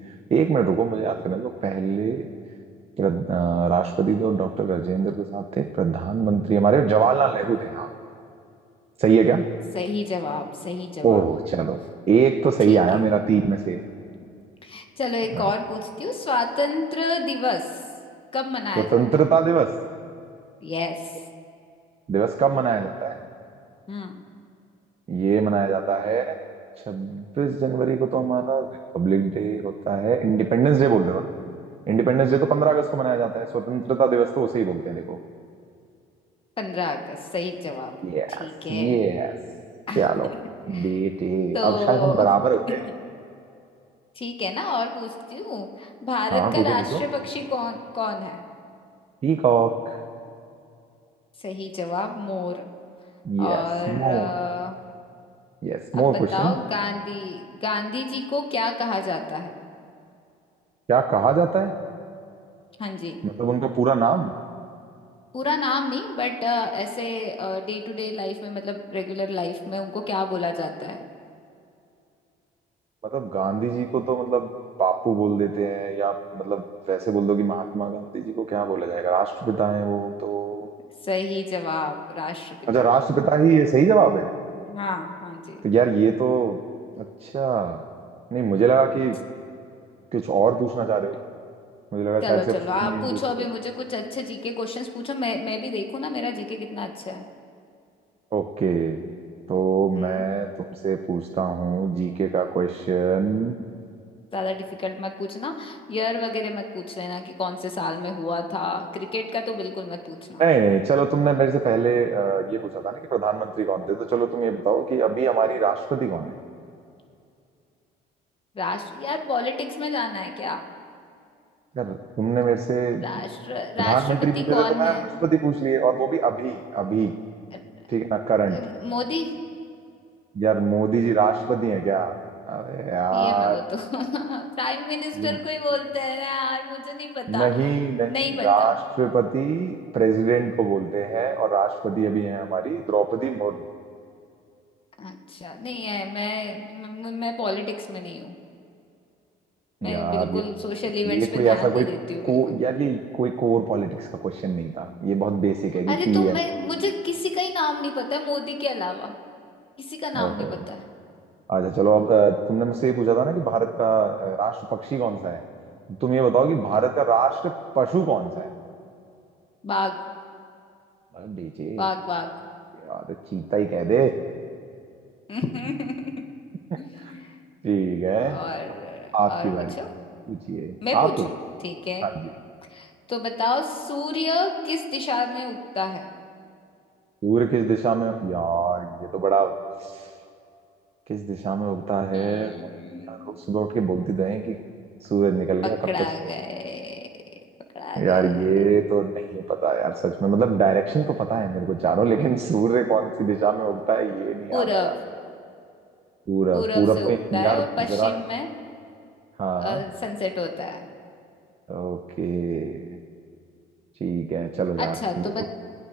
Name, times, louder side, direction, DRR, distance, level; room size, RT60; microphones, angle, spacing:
voice 1, 0.0-2.2 3.0-7.9 9.0-9.4 11.0-11.8 12.1-13.8 15.3-15.4 18.8-19.7 22.1-23.1 25.1-26.3 26.9-28.7 28.9-31.2 31.9-35.2 38.0-39.3 40.0-40.3 40.7-42.8 46.3-47.0 49.2-50.0 53.2-54.3 55.6-56.6 60.9-61.7 63.2-64.3 73.0-74.5 74.8-80.7 82.7-84.3 85.6-86.6 87.0-87.8 88.3-89.2 90.1-91.2 91.9-92.5 92.8-93.5 98.3-99.0 99.5-100.5 100.7-103.6 110.4-116.3 121.7-123.0 123.8-124.9 125.2-127.1 127.9-128.6 130.3-132.1 132.5-133.6 135.1-135.4 137.3-138.1 138.4-143.6 149.8-150.4 151.0-151.9 152.2-156.4 160.1-160.6 161.5-165.4 166.0-168.5 171.1-171.8 172.8-173.0 173.3-174.1 177.0-177.1 177.6-178.4 179.1-179.7 180.3-181.3 182.0-182.3 187.2-189.5 189.8-190.1 191.1-192.6 193.1-194.6 195.0-195.8 198.0-204.9 206.3-208.2 209.4-209.8 211.7-212.8 214.0-215.5, right 6 dB, 35° right, 5 dB, 1.1 m, -22 dB
voice 2, 9.7-11.3 12.7-13.1 14.6-17.6 18.3-19.2 20.6-21.0 23.9-24.2 36.6-37.9 38.3-39.0 39.9-40.1 40.7-41.0 41.5-42.3 42.7-42.8 44.2-48.4 51.4-52.6 53.4-54.8 55.9-59.6 62.8-63.2 65.3-71.0 81.0-82.9 84.7-85.6 92.2-97.2 100.0-100.2 104.3-110.4 118.6-120.7 123.0-125.1 127.5-127.6 128.5-129.4 133.1-137.7 138.1-138.7 145.0-148.4 149.8-152.6 155.9-159.1 159.8-160.8 169.6-170.0 171.8-172.3 175.3-176.1 176.8-177.4 178.2-179.9 180.8-181.3 181.6-182.1 182.7-186.1 192.1-193.5 195.6-197.1 197.8-198.4 204.5-204.9 206.5-208.5 209.6-210.9 214.8-215.5, left 3 dB, 30° left, 6 dB, 1.9 m, -29 dB
30.0 x 18.0 x 6.7 m, 2.5 s
cardioid pair, 110°, 17 cm